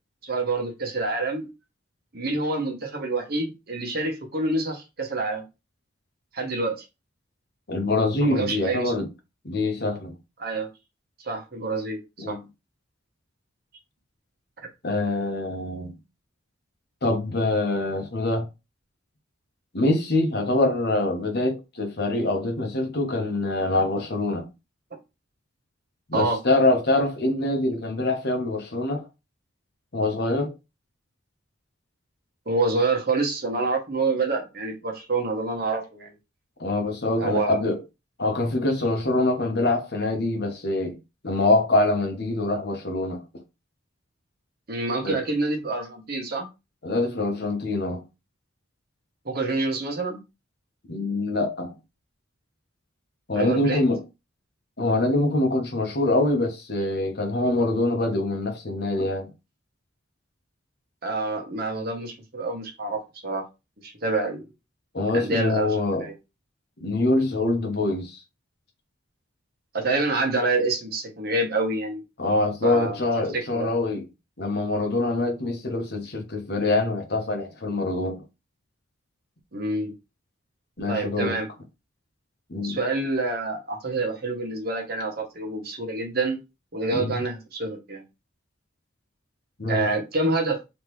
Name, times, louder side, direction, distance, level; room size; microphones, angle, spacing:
voice 1, 0.2-1.5 2.1-5.4 6.3-6.9 8.2-8.9 10.4-10.7 11.2-12.4 26.1-26.4 32.5-36.1 37.2-37.6 44.7-46.5 49.2-50.2 53.3-53.8 61.0-63.4 63.8-64.5 65.1-66.1 69.7-72.0 72.6-73.0 73.3-73.7 79.5-79.9 80.9-81.5 82.6-86.4 86.7-88.0 89.7-90.6, right 3 dB, 45° right, 1.1 m, -27 dB
voice 2, 7.7-9.1 9.4-10.1 12.2-12.4 14.8-15.9 17.0-18.5 19.7-24.5 26.1-29.0 29.9-30.5 36.6-37.8 38.2-41.0 41.2-43.2 45.0-45.2 46.8-48.0 50.9-51.8 53.3-54.0 54.8-59.3 64.9-66.1 66.8-68.2 72.2-74.0 74.4-78.2 80.8-81.4 82.5-82.8 86.9-87.2 89.6-89.9, left 2 dB, 50° left, 1.0 m, -24 dB
3.6 x 3.2 x 3.1 m
head